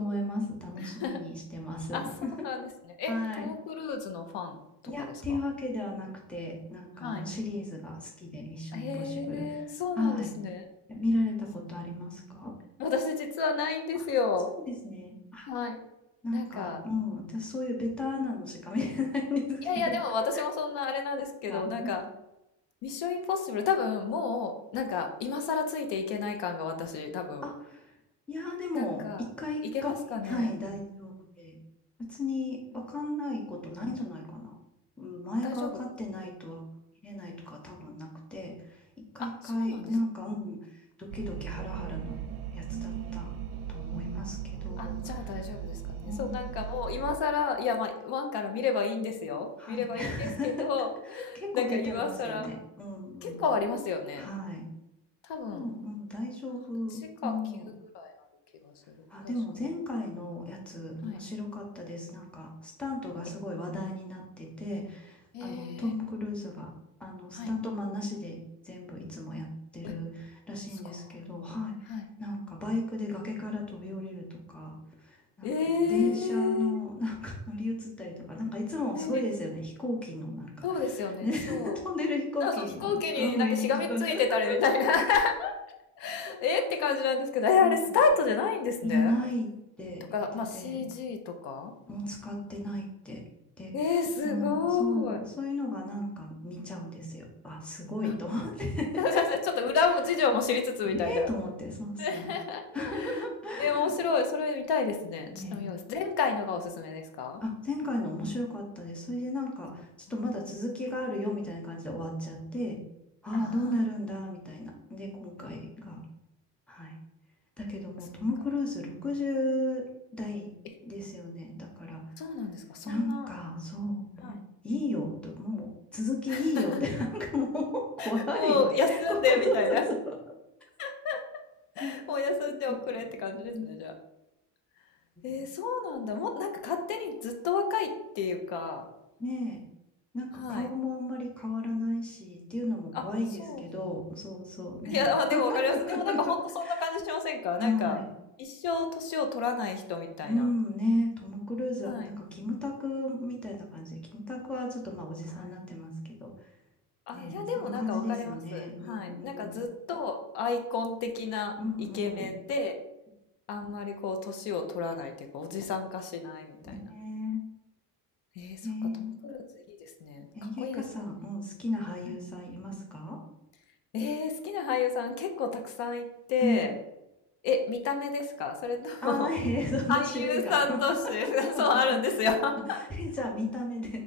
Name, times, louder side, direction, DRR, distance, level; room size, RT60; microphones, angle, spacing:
voice 1, 0.0-2.5 3.1-3.5 4.9-9.6 10.0-10.3 10.9-12.5 14.7-15.5 16.2-20.0 20.3-20.4 21.5-22.1 27.4-27.8 28.3-29.9 30.2-31.5 32.0-34.5 35.0-36.6 37.0-38.8 39.1-40.6 41.0-42.2 42.5-43.3 43.7-45.3 46.0-46.4 49.6-50.7 51.1-53.4 54.2-54.6 55.5-57.7 59.1-66.7 67.0-68.4 68.6-69.5 69.7-71.7 72.2-74.7 75.0-75.5 75.8-80.8 81.2-84.6 86.3-86.9 87.6-87.8 88.8-89.5 89.8-90.2 90.5-90.8 91.9-93.2 93.6-93.7 94.2-99.2 100.9-102.3 102.7-104.0 105.3-105.6 107.4-112.8 113.2-116.0 116.7-117.0 117.6-119.8 120.1-120.5 120.8-122.0 122.8-128.6 128.9-130.0 131.8-132.0 132.5-132.6 132.9-133.0 133.5-133.7 135.2-135.4 139.2-139.6 140.1-145.0 145.3-146.3 147.6-148.1 150.2-156.3 157.1-159.6 161.6-162.3 166.7-167.4 168.6-169.2 170.3-173.2 176.4-176.7 179.0-180.8 181.5-181.9 183.0-184.0, left 2 dB, 5° left, -1 dB, 0.7 m, -34 dB
voice 2, 0.8-1.2 1.9-2.1 2.4-2.7 3.0-4.6 4.8-5.4 7.0-7.2 8.7-10.6 12.8-14.5 15.5-15.8 16.3-16.8 19.7-22.0 22.8-27.5 28.7-29.2 29.7-30.5 35.4-35.8 39.2-39.9 44.8-52.5 53.2-54.3 55.2-55.7 56.9-57.3 57.9-58.3 58.6-59.3 61.0-61.2 65.3-66.2 67.3-67.5 69.8-70.0 71.9-72.1 75.4-76.8 78.9-79.2 80.6-81.8 82.4-89.1 90.1-91.7 93.7-95.2 98.0-98.2 99.0-101.3 102.0-103.2 103.6-107.4 113.3-113.8 114.6-114.8 122.2-123.3 124.2-124.3 126.3-126.8 128.0-129.8 130.8-131.2 131.8-133.9 135.2-138.9 140.4-140.7 142.9-143.0 143.4-143.6 144.8-148.0 148.4-150.5 151.8-152.1 155.4-155.5 157.1-162.8 163.5-166.6 168.4-168.6 169.0-169.4 169.7-170.3 170.6-170.8 172.1-172.2 173.9-176.7 177.4-179.3 179.9-182.8, left 5 dB, 75° left, 4 dB, 0.6 m, -30 dB
sound 1, 41.1-47.2, right 9 dB, 55° right, 0.5 m, -37 dB
3.0 x 2.4 x 3.9 m, 0.90 s
cardioid pair, 95°, 42 cm